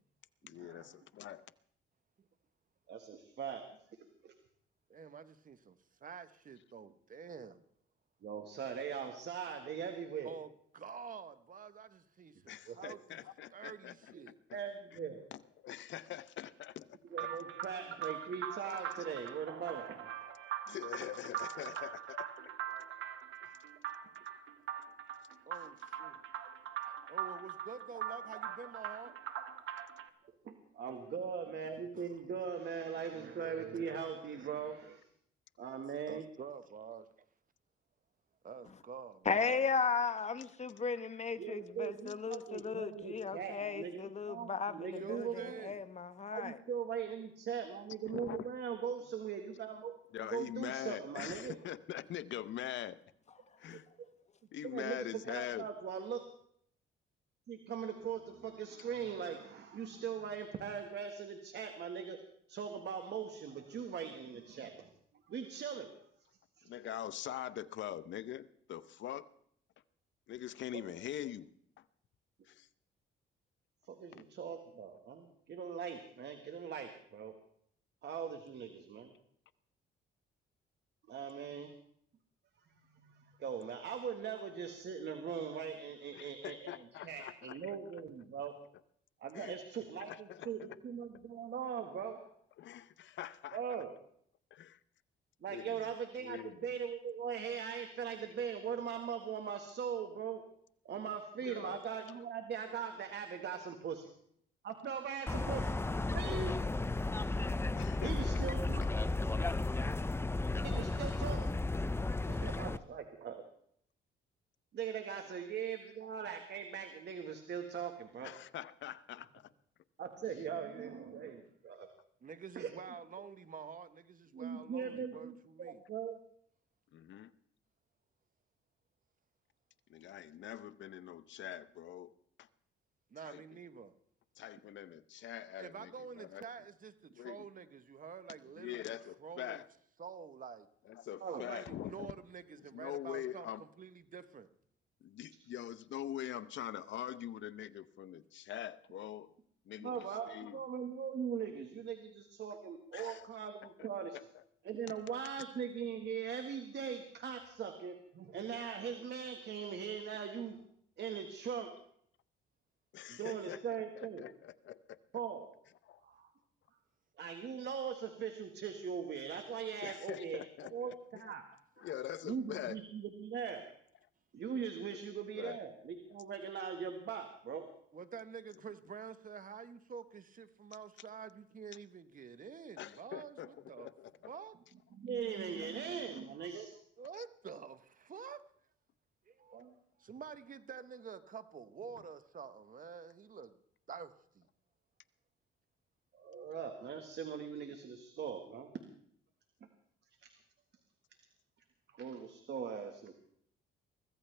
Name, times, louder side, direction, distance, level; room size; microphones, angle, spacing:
voice 1, 0.4-1.4 12.5-14.3 14.9-17.3 20.7-22.3 23.4-23.5 42.1-42.5 48.1-48.5 50.1-53.0 53.6-53.9 54.5-55.7 66.6-69.3 70.3-71.5 71.8-71.9 72.4-72.7 74.1-74.3 86.1-87.8 89.3-89.6 90.0-90.7 92.6-93.8 94.5-94.8 95.5-95.9 96.1-96.6 101.4-101.8 107.7-108.4 108.8-108.9 115.3-115.4 118.2-119.5 124.8-125.2 126.9-127.3 129.9-132.1 132.4-132.5 133.2-133.4 134.4-136.5 137.1-137.5 138.6-139.7 140.8-142.1 142.6-143.6 145.0-149.3 149.7-150.6 152.9-153.3 153.6-154.4 162.9-163.6 163.9-165.0 165.8-166.0 169.8-171.3 171.8-172.8 174.9-175.0 175.4-175.6 182.8-184.3 187.2-187.3, left 12 dB, 70° left, 0.8 m, -44 dB
voice 2, 2.9-3.6 4.2-4.3 8.2-10.3 12.7-13.0 14.1-14.2 14.5-15.3 17.1-20.2 30.4-35.0 35.6-36.2 41.4-45.6 46.3-50.0 50.3-51.5 53.7-53.8 54.7-56.2 57.5-62.2 62.5-64.9 65.3-65.9 66.6-66.7 70.7-70.8 73.8-77.3 78.0-79.1 81.1-81.7 82.7-86.7 87.0-88.6 89.2-92.3 93.5-93.9 95.4-100.4 100.8-104.1 104.6-105.8 106.1-106.6 108.0-108.8 110.6-111.5 112.2-113.4 114.7-118.3 120.0-121.9 122.5-122.7 124.3-126.2 141.2-141.4 149.8-154.2 154.6-160.6 161.0-161.7 163.1-164.2 165.1-165.5 166.0-166.3 167.2-170.4 170.7-171.4 172.2-173.6 174.3-177.7 184.9-186.8 189.5-189.7 196.1-198.7 201.9-203.1, right 7 dB, 60° right, 1.6 m, -41 dB
voice 3, 4.9-7.6 10.2-13.2 13.5-14.3 25.5-26.2 27.1-29.1 30.2-30.3 31.9-32.2 33.4-33.5 36.1-37.1 38.4-39.7 45.0-45.8 122.2-125.8 133.1-133.9 135.6-138.9 139.2-139.6 140.0-140.7 141.3-143.5 143.8-144.5 177.9-183.9 184.3-184.6 187.0-188.4 189.3-189.6 190.0-193.6 193.9-194.5, right 6 dB, 45° right, 1.1 m, -48 dB
sound 1, 17.1-30.1, right 10 dB, 75° right, 1.3 m, -42 dB
voice 4, 39.2-46.6, left 5 dB, 35° left, 1.1 m, -36 dB
sound 2, 105.3-112.8, left 2 dB, 10° left, 0.6 m, -34 dB
24.0 x 15.5 x 3.4 m
cardioid pair, 90°, 20 cm